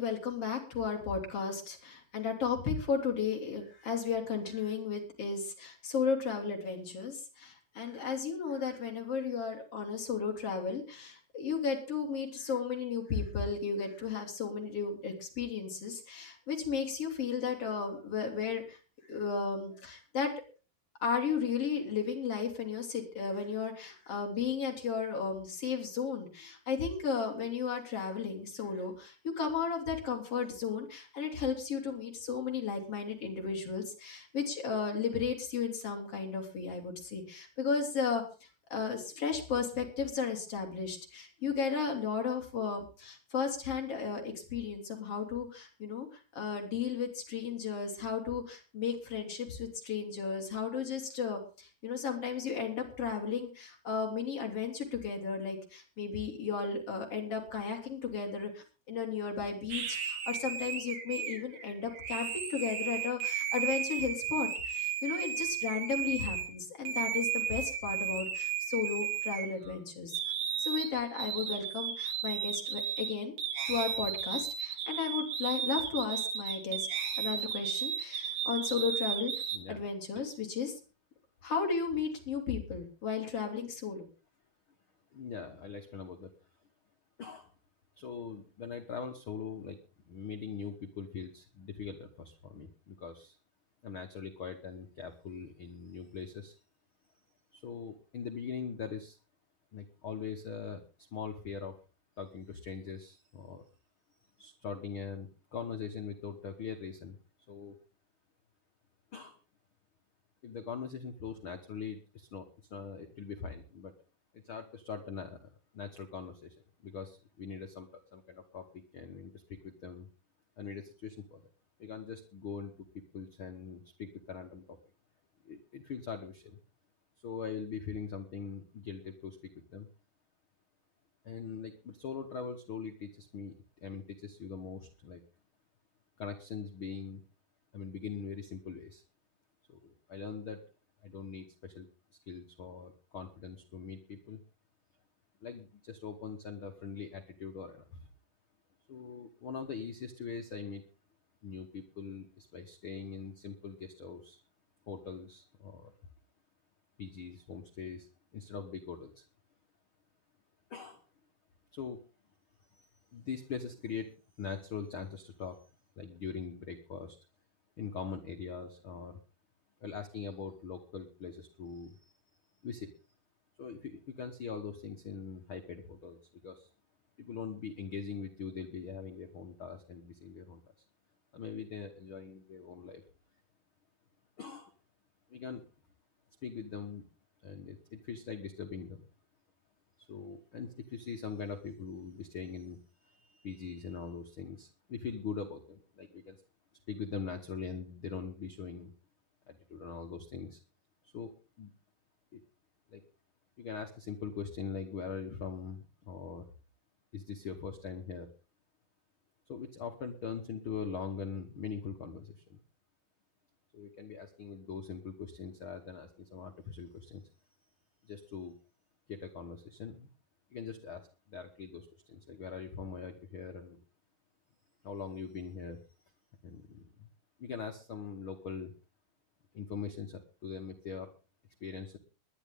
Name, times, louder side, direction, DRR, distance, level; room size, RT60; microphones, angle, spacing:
voice 1, 0.0-18.8 19.1-20.3 21.0-38.2 38.7-46.1 46.4-70.2 70.6-73.3 73.7-76.9 77.2-79.3 79.7-80.7 81.4-84.1, left 6 dB, 40° left, 2 dB, 4.1 m, -34 dB
sound 1, 59.7-66.5 66.8-69.8 70.1-79.6, right 8 dB, 90° right, 4.4 m, -34 dB
voice 2, 85.1-86.3 87.2-87.5 88.0-89.8 90.1-93.4 93.8-96.5 97.5-99.2 99.7-101.8 102.2-103.6 104.4-107.2 107.5-107.8 109.1-109.4 110.4-113.9 114.3-116.5 116.8-120.0 120.6-121.4 121.8-122.9 123.1-124.8 125.4-126.6 127.2-129.9 131.2-135.2 136.2-137.2 137.7-139.0 139.7-140.6 141.0-141.9 142.3-144.4 145.4-148.1 148.9-150.8 151.4-154.4 154.9-155.9 157.0-159.2 160.7-161.0 161.7-162.0 162.7-165.6 166.0-167.2 167.8-169.2 169.8-172.1 172.6-172.9 173.6-176.7 177.2-180.6 181.3-183.0 184.4-184.7 185.3-185.6 186.4-187.0 187.4-189.1 190.0-192.8 193.0-196.4 196.9-198.9 199.5-200.6 201.1-201.3 201.6-201.7 202.3-202.4 202.9-203.0 203.6-206.4 207.1-208.3 209.5-212.6 213.7-217.2 218.0-218.5 219.1-220.1 220.5-223.8 224.8-225.8 226.4-227.1 227.4-228.7 229.5-231.1 231.6-232.0, left 6 dB, 80° left, 6 dB, 1.1 m, -42 dB
21.0 x 11.0 x 3.7 m, 0.33 s
omnidirectional pair, 4.4 m